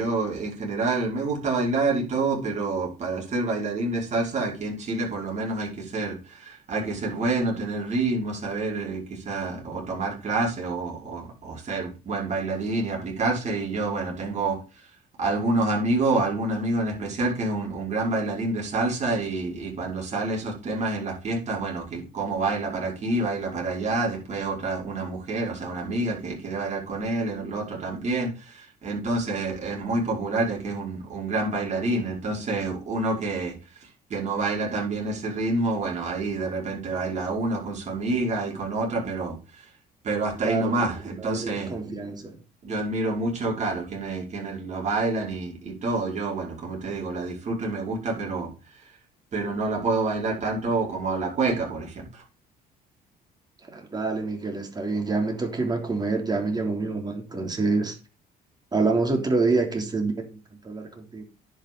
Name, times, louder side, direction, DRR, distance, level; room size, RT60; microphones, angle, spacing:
voice 1, 0.0-14.6 15.2-39.7 40.0-42.0 42.6-48.5 49.3-52.2, right 3 dB, 45° right, -1 dB, 5.5 m, -28 dB
voice 2, 41.2-42.4 53.7-57.9 58.7-61.2, right 3 dB, 25° right, 3 dB, 3.4 m, -27 dB
10.5 x 6.1 x 5.5 m, 0.31 s
cardioid pair, 110°, 17 cm